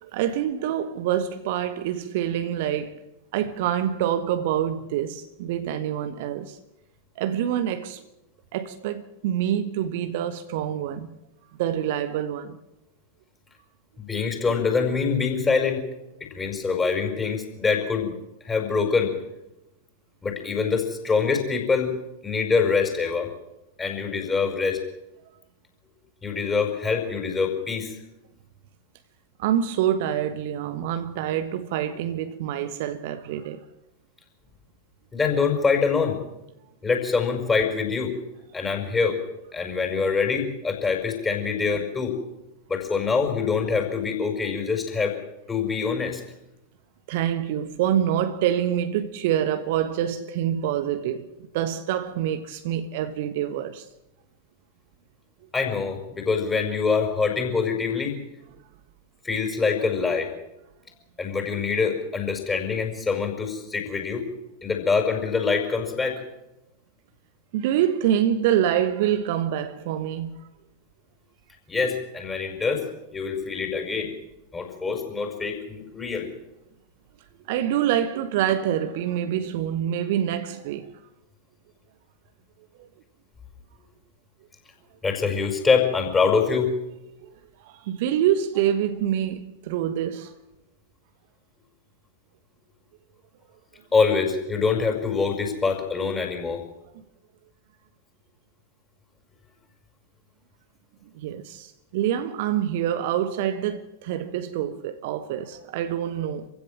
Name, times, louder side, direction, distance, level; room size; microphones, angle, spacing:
voice 1, 0.0-6.6 7.2-8.0 8.5-11.2 11.6-12.6 29.4-33.6 39.6-39.7 47.1-53.9 67.5-70.4 77.5-81.0 82.8-82.9 87.2-87.3 87.6-90.3 101.1-106.5, right 10 dB, 50° right, 1.2 m, -26 dB
voice 2, 14.0-15.8 16.3-18.1 18.5-19.1 20.2-21.9 22.2-23.3 23.8-24.8 26.2-28.0 35.1-36.2 36.8-38.1 38.5-39.2 39.5-42.1 42.7-45.2 45.5-46.2 55.5-58.2 59.2-60.3 61.2-64.3 64.6-66.2 71.7-72.9 73.1-74.1 74.5-76.3 85.0-86.7 93.9-96.6, left 5 dB, 15° left, 5.5 m, -24 dB
27.0 x 16.0 x 7.6 m
figure-of-eight pair, 90°, 0 cm